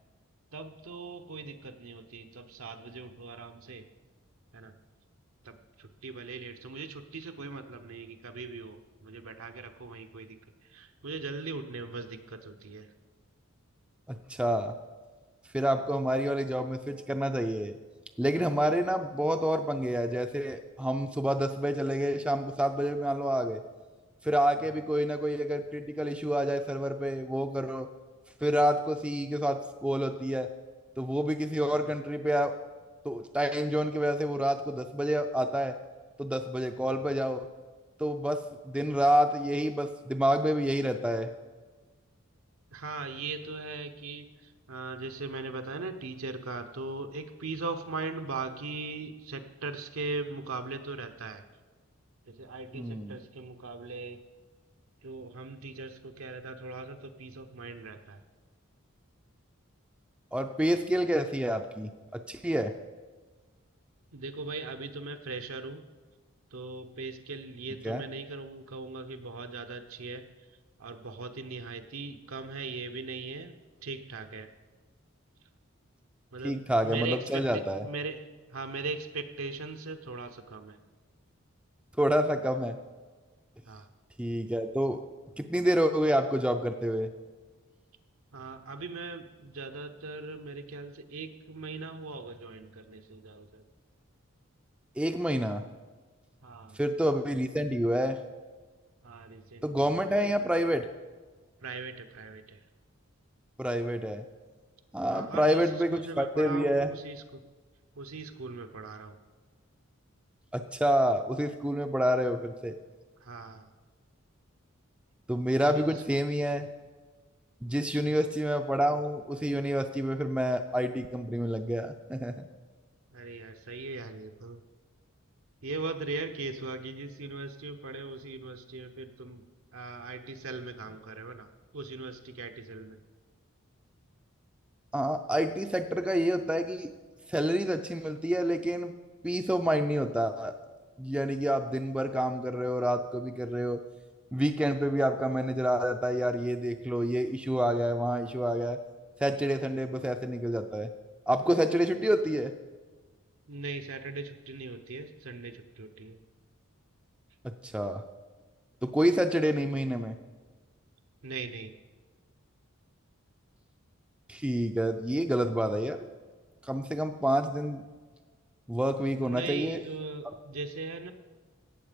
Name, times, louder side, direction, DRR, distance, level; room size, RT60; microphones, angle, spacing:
voice 1, 0.5-3.8 4.5-4.7 5.4-10.4 10.6-12.9 24.6-24.8 36.8-37.0 42.7-51.4 52.2-54.2 55.0-58.2 64.1-65.8 66.5-70.2 70.8-73.5 73.8-74.5 76.3-80.8 83.6-83.9 88.3-93.6 96.4-96.8 99.0-100.0 101.6-102.6 105.1-107.4 108.0-109.2 113.2-113.7 115.7-116.0 117.9-118.2 123.1-124.6 125.6-129.4 129.7-131.5 131.7-133.0 149.8-149.9 153.5-156.2 161.2-161.7 169.2-171.1, right 3 dB, 80° right, 6 dB, 0.9 m, -39 dB
voice 2, 14.1-14.7 15.5-17.8 18.2-23.6 24.2-27.9 28.4-30.5 31.0-32.5 33.0-35.7 36.2-37.5 38.0-41.3 52.7-53.1 60.3-62.7 67.8-68.0 76.4-77.8 82.0-82.8 84.2-85.0 85.4-87.1 95.0-95.6 96.7-98.2 99.6-100.9 103.6-104.2 104.9-106.9 110.5-112.8 115.3-116.7 117.6-122.5 134.9-136.9 137.3-138.9 139.2-140.6 141.0-143.8 144.3-148.8 149.2-150.9 151.3-152.5 157.4-158.0 158.8-160.2 164.3-166.0 166.6-167.8 168.7-169.8, equal, 5° right, 5 dB, 0.4 m, -28 dB
16.5 x 7.4 x 5.2 m, 1.4 s
head